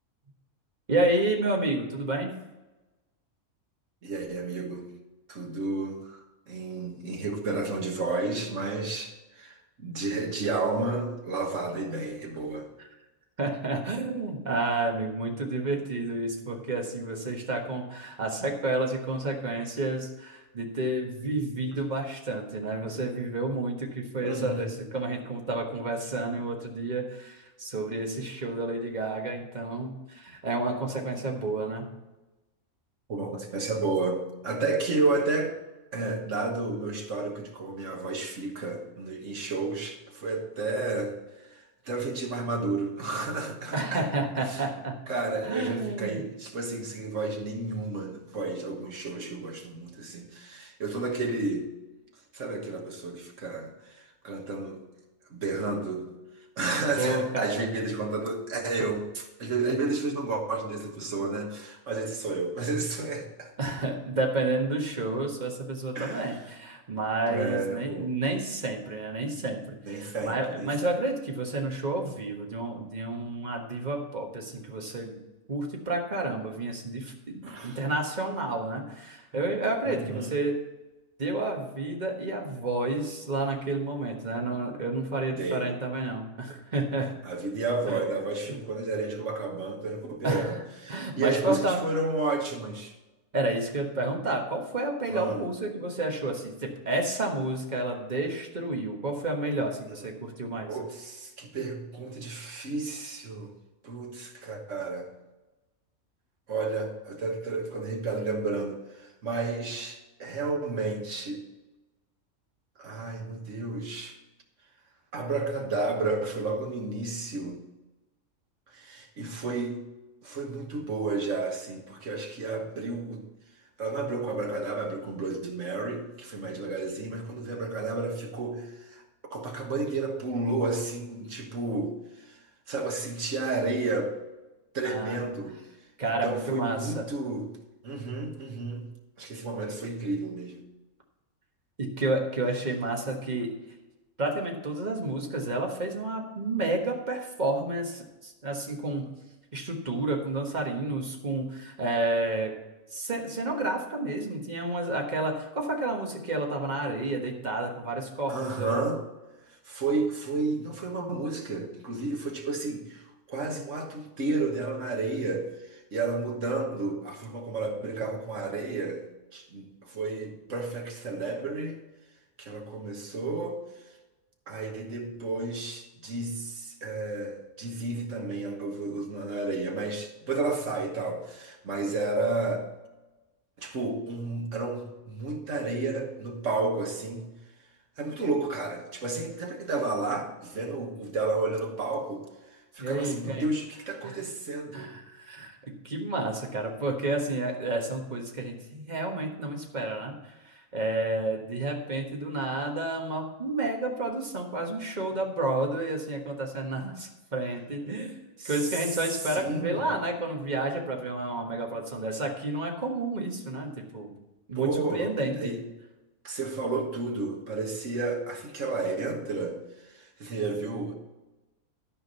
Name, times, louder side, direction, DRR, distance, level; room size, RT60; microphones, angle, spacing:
voice 1, 0.9-2.3 13.4-31.9 43.7-45.0 45.4-46.2 57.0-57.6 63.6-75.2 75.5-80.6 81.2-87.2 87.9-88.0 88.5-88.6 90.2-90.6 90.9-91.8 93.3-100.7 134.8-135.3 136.0-137.0 141.8-143.5 144.2-149.1 149.5-152.5 152.9-158.8 192.8-193.5 194.0-194.2 194.7-195.6 195.8-208.2 208.4-214.1 214.5-215.6, right 2 dB, 35° right, 1 dB, 1.5 m, -30 dB
voice 2, 4.0-4.9 5.3-12.7 24.2-24.8 33.1-35.5 35.9-44.1 44.4-44.7 45.1-51.7 52.3-54.8 55.3-56.1 56.6-63.5 66.0-66.4 67.3-68.1 69.8-71.0 77.4-77.8 79.9-80.3 85.3-85.7 87.2-92.9 95.1-95.4 99.9-100.1 100.7-103.5 103.8-105.1 106.5-111.4 112.8-114.2 115.1-117.6 118.7-119.8 120.2-123.3 123.8-132.4 132.7-134.1 134.7-135.6 136.1-137.5 137.8-138.9 139.2-140.6 158.3-159.0 159.5-169.1 169.3-171.8 172.4-173.6 174.5-182.7 183.6-187.3 188.0-195.0 208.4-208.5 209.3-209.9 214.6-215.6 216.2-220.9, right 3 dB, 65° right, 3 dB, 1.7 m, -32 dB
13.0 x 5.0 x 5.4 m, 1.1 s
omnidirectional pair, 1.4 m